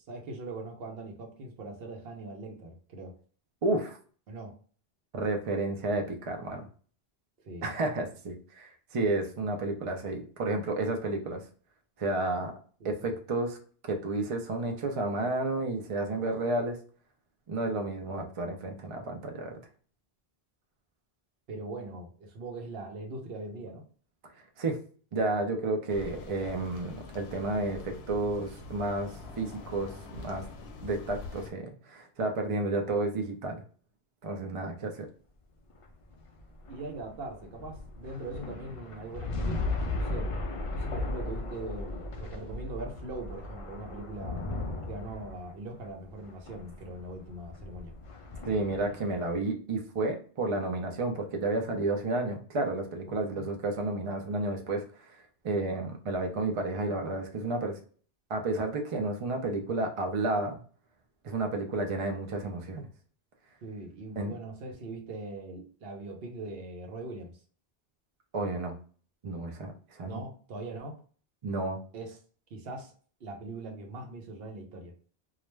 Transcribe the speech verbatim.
Sabes que yo lo conozco a Anthony Hopkins por hacer de Hannibal Lecter, creo. Uf, ¿O no? referencia épica, hermano. Sí. Sí, sí, es una película así. Por ejemplo, esas películas. O sea, efectos que tú dices son hechos a mano y se hacen ver reales. No es lo mismo actuar enfrente de una pantalla verde. Pero bueno, supongo que es la, la industria de hoy en día, ¿no? Sí, ya yo creo que em, el tema de efectos más físicos, más de tacto, se, se va perdiendo, ya todo es digital. Entonces, nada que hacer. Y hay que adaptarse, capaz dentro de eso también hay buenas películas. No sé, no sé por ejemplo, te viste, te recomiendo ver Flow, por ejemplo, una película que ganó el Oscar a la mejor animación, creo, en la última ceremonia. Sí, mira que me la vi y fue por la nominación, porque ya había salido hace un año. Claro, las películas de los Oscars son nominadas un año después. Eh, me la vi con mi pareja y la verdad es que es una... pers- A pesar de que no es una película hablada, es una película llena de muchas emociones. Sí, y En- bueno, no sé si viste la biopic de Roy Williams. Oye, no, no, esa, esa no. No, todavía no. No, Es quizás la película que más me hizo llorar en la historia.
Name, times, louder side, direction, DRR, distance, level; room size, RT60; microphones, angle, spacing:
voice 1, 0.1-3.1 4.3-4.5 7.4-7.7 12.8-13.1 21.5-23.8 36.7-40.3 40.7-44.5 44.9-47.9 53.1-53.5 55.5-55.7 63.6-67.3 70.0-71.0 71.9-72.2 72.5-72.9 73.2-74.9, right 2 dB, 70° right, 3 dB, 0.8 m, -41 dB
voice 2, 3.6-4.0 5.1-6.6 7.6-11.4 12.0-12.5 12.8-13.6 13.8-16.8 17.5-19.5 24.6-24.8 25.1-30.4 30.8-33.6 34.2-35.1 48.5-54.8 55.4-57.8 58.3-60.6 61.2-62.9 64.2-64.3 68.3-68.7 69.2-70.2 71.4-71.8, right 2 dB, 45° right, 3 dB, 0.4 m, -31 dB
sound 1, 25.9-31.5, left 3 dB, 90° left, 0.8 m, -45 dB
sound 2, 35.7-49.3, left 2 dB, 60° left, 0.3 m, -37 dB
2.3 x 2.1 x 3.0 m, 0.43 s
omnidirectional pair, 1.0 m